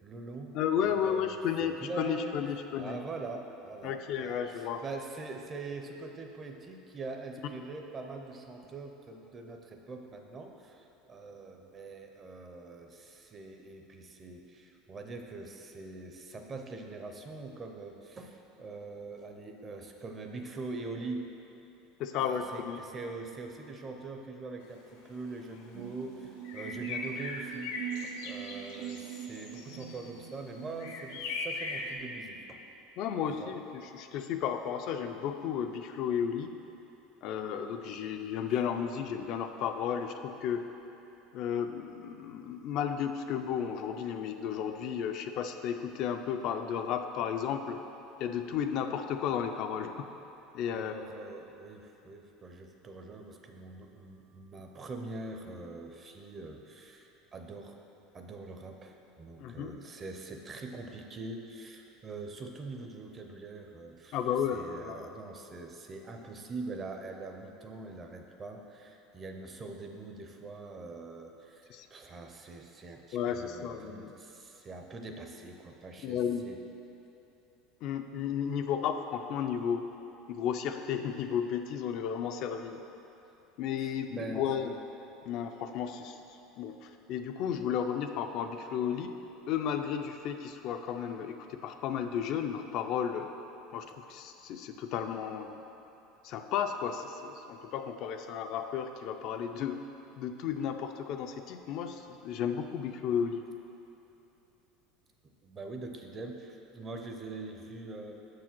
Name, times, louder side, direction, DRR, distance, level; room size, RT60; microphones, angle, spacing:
voice 1, 0.0-2.4 2.8-21.3 22.2-27.8 28.0-32.6 33.3-33.5 50.7-57.8 58.1-64.2 64.5-76.6 83.8-84.7 105.2-108.2, right 3 dB, 20° right, 4 dB, 0.5 m, -43 dB
voice 2, 0.5-3.0 3.8-4.8 22.0-22.8 33.0-36.5 37.2-40.6 41.3-47.8 48.2-49.9 50.5-50.9 59.4-59.8 64.1-65.1 71.7-71.9 73.1-74.1 76.0-76.4 77.8-79.8 80.3-82.8 83.6-84.7 85.2-86.2 86.6-89.1 89.5-93.3 93.7-95.6 96.2-99.8 100.2-103.4, left 8 dB, 50° left, 6 dB, 0.3 m, -33 dB
sound 1, 24.6-24.7 25.2-25.3 25.5-25.9 26.4-31.9, left 3 dB, 90° left, 0.9 m, -40 dB
sound 2, 25.7-31.4, right 10 dB, 75° right, 0.3 m, -43 dB
6.5 x 4.8 x 6.0 m, 3.0 s
cardioid pair, 155°, 0 cm